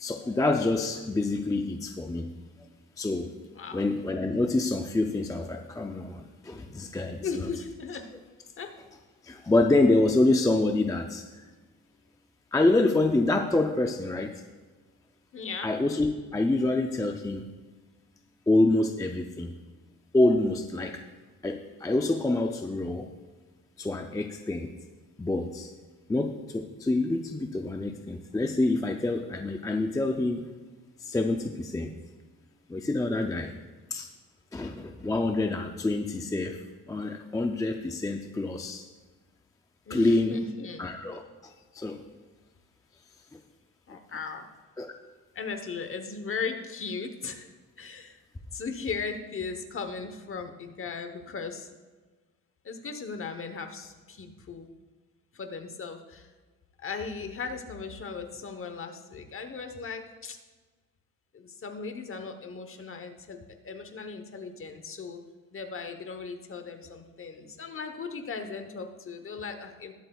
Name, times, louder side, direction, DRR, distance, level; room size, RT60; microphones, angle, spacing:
voice 1, 0.0-2.3 3.0-3.3 3.7-7.5 9.2-11.4 12.5-14.3 15.6-17.4 18.5-19.5 20.1-21.0 21.4-23.1 23.8-24.7 25.2-25.7 26.1-30.4 31.0-31.9 32.7-33.5 33.9-34.1 34.5-36.6 36.9-38.8 39.9-40.4 40.8-42.0 44.8-44.9, left 2 dB, 10° left, 4 dB, 0.4 m, -26 dB
voice 2, 3.5-3.8 7.2-8.1 8.6-8.8 15.3-15.7 39.9-40.9 43.9-44.5 45.3-47.5 47.8-48.2 48.5-51.7 52.6-54.7 55.3-56.3 56.8-60.4 61.3-65.2 65.5-69.9, left 5 dB, 35° left, 7 dB, 0.9 m, -37 dB
20.0 x 7.8 x 2.3 m, 1.3 s
wide cardioid pair, 165°, 35 cm